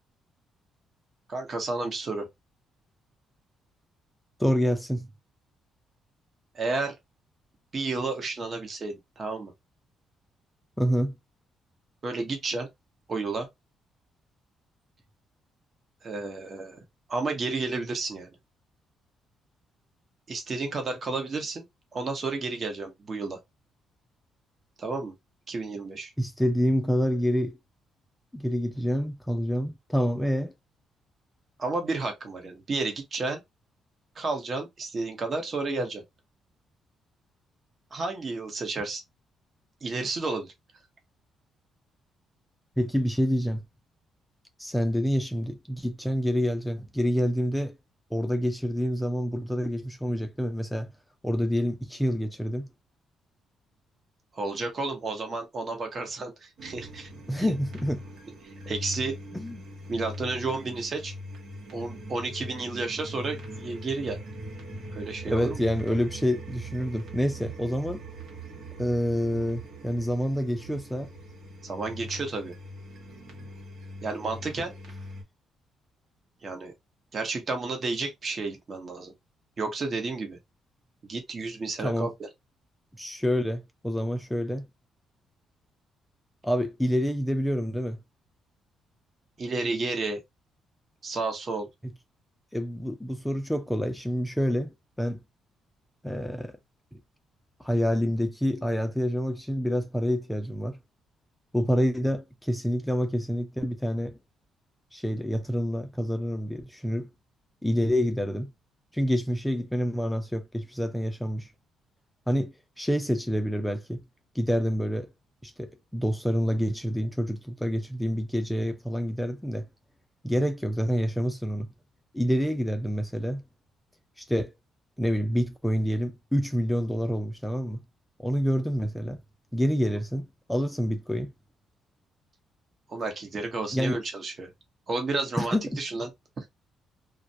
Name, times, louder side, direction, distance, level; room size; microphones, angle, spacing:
voice 1, 1.3-2.3 6.5-6.9 7.7-9.5 12.0-12.7 13.1-13.5 16.0-16.8 17.1-18.3 20.3-21.7 21.9-23.4 24.8-25.1 25.5-26.1 31.6-33.4 34.1-36.0 37.9-39.0 39.8-40.5 54.3-57.1 57.4-57.5 58.7-59.2 59.9-61.1 61.7-64.2 64.9-65.6 71.6-72.5 74.0-74.7 76.4-76.7 77.1-79.1 79.6-80.4 81.0-82.3 89.4-90.2 91.0-91.7 132.9-134.5 134.9-136.1 136.4-136.5, right 3 dB, 40° right, 0.9 m, -31 dB
voice 2, 4.4-5.0 10.8-11.1 26.2-27.6 28.3-30.5 42.8-43.6 44.6-47.8 48.1-50.9 51.2-52.7 57.3-58.0 59.3-59.6 65.3-68.0 68.8-71.1 81.8-82.1 83.0-84.6 86.4-88.0 92.5-95.2 96.0-96.6 96.9-97.0 97.6-100.8 101.5-104.2 104.9-107.1 107.6-108.5 108.9-111.5 112.3-114.0 114.4-115.1 115.4-119.7 120.2-121.7 122.1-123.4 124.2-124.5 125.0-127.8 128.2-129.2 129.5-131.3 133.7-134.0 135.4-135.8, equal, 5° left, 0.5 m, -27 dB
sound 1, 56.6-75.2, right 1 dB, 70° right, 1.0 m, -41 dB
2.3 x 2.1 x 2.6 m
cardioid pair, 90°, 0 cm